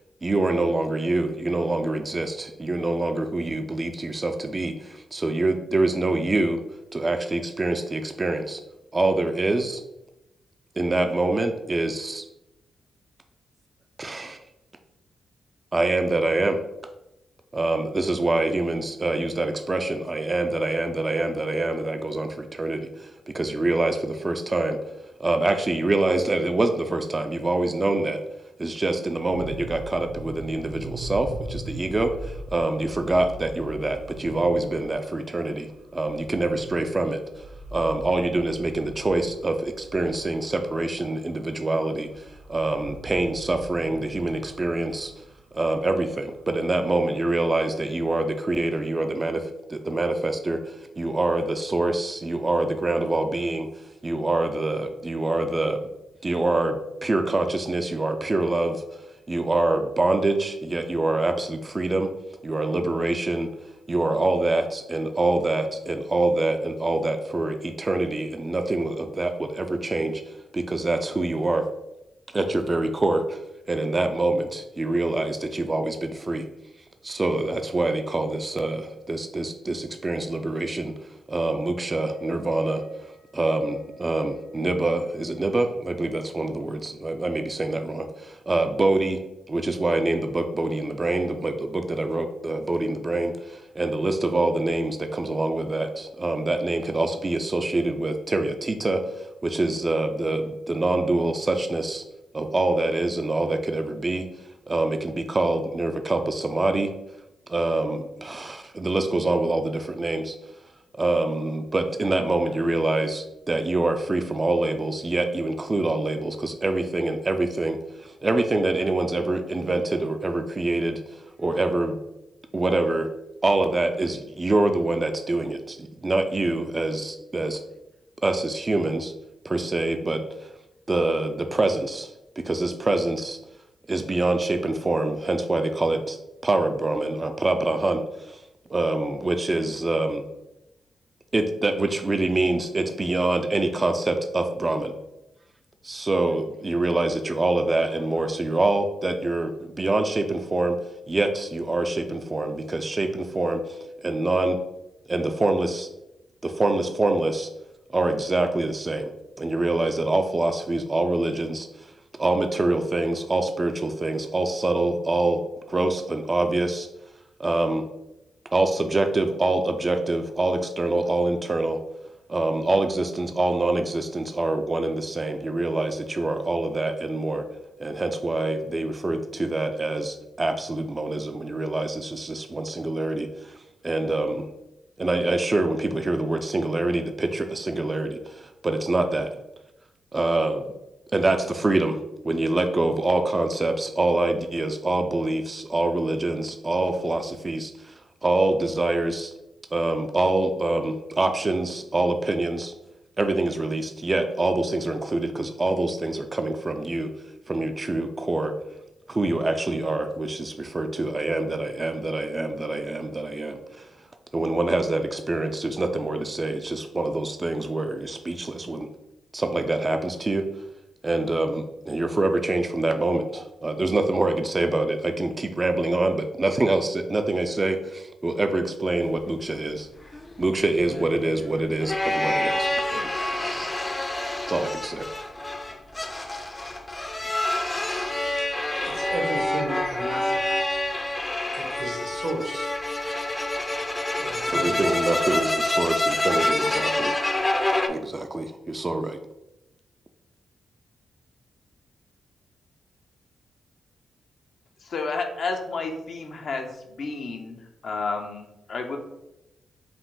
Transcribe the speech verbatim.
You are no longer you. You no longer exist. You're no longer who you believe to yourself to be. So you're, there is no you to actually experience the experience. All there is in that moment is, I am that I am. Um, this is why humans uh, use that expression, I am that I am, that I am, that I am, and that goes on for eternity. Because you realize for the first time, um, actually you realize that it wasn't the first time, you've always known that. It's just in the moment that you got caught up within the individual self, which is the ego, um, you forgot that you were that, but you've always been that for eternity. Um, you can never stray from it. Um, all you're doing is making the choice of experiencing separation, individuality, um, pain, suffering, the human experience, um, everything. But in that moment, you realize that you are the creator, you are the, manif the manifester, you are the source, you are the ground of all being, you are the, you are the, you are pure consciousness, you are pure love, you are bondage, yet you are absolute freedom, you are liberation, you are all that and all that and all that and all that for eternity, and nothing of that would ever change because that's who you are at your very core. And in that moment, you realize that you've always been free. So that's why they call this uh, this this this experience liberation, uh, moksha, nirvana, um, um, nibba. Is it nibba? I believe that's one of the words. I, I may be saying that wrong. Uh, Bodhi, which is why I named the book Bodhi in the Brain, the, the book that I wrote, uh, Bodhi in the Brain, and the list of all the names that comes along with that. Um, that name could also be associated with Taryatita, which is uh, the the non-dual suchness of all that is and all that could ever be. Um, it can be called Nirvikalpa Samadhi. Um, the list goes on with all the different names. Um, but in that moment, you realize that you are free from all labels, yet you include all labels, because everything and everything, everything that anyone's ever invented or ever created or ever whatever, all of that is you're the one that's doing it. Not you as, as us as humans per se, but the, the presence, because this presence is beyond shape and form, hence why they call it Parabrahman or Parabrahan, um, which is um, it that which really means it's beyond any concept of Brahman. So you realize that you're all of that and more. So you're all that you're beyond shape and form, yet you are shape and form, because shape and form and non and the formless, the formless formless are exactly the same. And you realize that all philosophies, all religions, all material things, all spiritual things, all subtle, all gross and obvious, um, all subjective, all objective, all external, all internal, um, all existence, all non-existence are one and the same. You realize that you are all of that and more. And hence why they refer to that as absolute monism, when you realize it's just this one singularity. And, um, and I, I sure when people hear the word singularity, they picture a singularity, but it's not that. Uh, and that's the freedom. When you let go of all concepts, all ideas, all beliefs, all religions, all philosophies, all desires, um, all um, options, all opinions, everything is released, yet all those things are included because all those things are coming from you, from your true core, who you actually are, which is referred to, I am that I am, that I am, that I am, that I am. And when one has that experience, there's nothing more to say. It's just one of those things where you're speechless when something like that happens to you. And, um, and you're forever changed from that moment. Uh, there's nothing more I can say about it. I can keep rambling on, but nothing else, nothing I say will ever explain what moksha is. Moksha is what it is, what it is, of what it is. That's all I can say. Everything is the source. Everything and nothing is the source, infinity, exactly. Exactly, you're so right. So as my theme has been, um, I would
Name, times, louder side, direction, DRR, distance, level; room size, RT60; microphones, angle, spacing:
voice 1, 0.2-6.6 6.9-8.6 8.9-9.8 10.8-12.2 14.0-14.4 15.7-16.6 17.5-24.8 25.2-28.2 28.6-37.5 37.7-45.1 45.5-53.7 54.0-55.8 56.2-62.1 62.4-63.5 63.9-71.7 72.3-73.4 73.7-76.5 77.0-80.9 81.3-89.2 89.5-102.0 102.3-104.3 104.7-106.9 107.5-110.4 110.9-122.0 122.5-123.1 123.4-127.6 128.2-129.1 129.4-130.5 130.9-133.4 133.9-136.2 136.4-138.4 138.7-140.2 141.3-144.9 145.8-154.6 155.1-155.9 156.4-157.5 157.9-165.4 165.7-166.9 167.4-167.8 168.5-171.8 172.3-177.4 177.8-183.6 183.8-184.5 185.0-189.3 190.1-190.6 191.1-192.0 192.2-197.9 198.2-199.3 199.7-202.7 203.2-207.1 207.5-208.5 209.1-213.9 214.3-218.9 219.3-220.5 221.0-229.9 230.4-233.1 233.4-233.7 234.2-235.1 244.5-247.1 247.9-249.2, right 2 dB, 35° right, 6 dB, 0.4 m, -25 dB
sound 1, 29.3-47.2, right 1 dB, 90° right, 0.6 m, -41 dB
Wind instrument woodwind instrument, 81.9-85.6, right 5 dB, 85° left, 1.1 m, -53 dB
sound 2, 230.1-247.9, left 1 dB, 25° left, 0.5 m, -27 dB
voice 2, 238.1-240.4 241.5-242.7 244.2-245.0, right 2 dB, 70° right, 1 dB, 1.2 m, -34 dB
voice 3, 254.8-257.6 257.8-259.0, left 4 dB, 65° left, 4 dB, 0.6 m, -31 dB
4.9 x 2.4 x 3.6 m, 0.92 s
supercardioid pair, 55°, 0 cm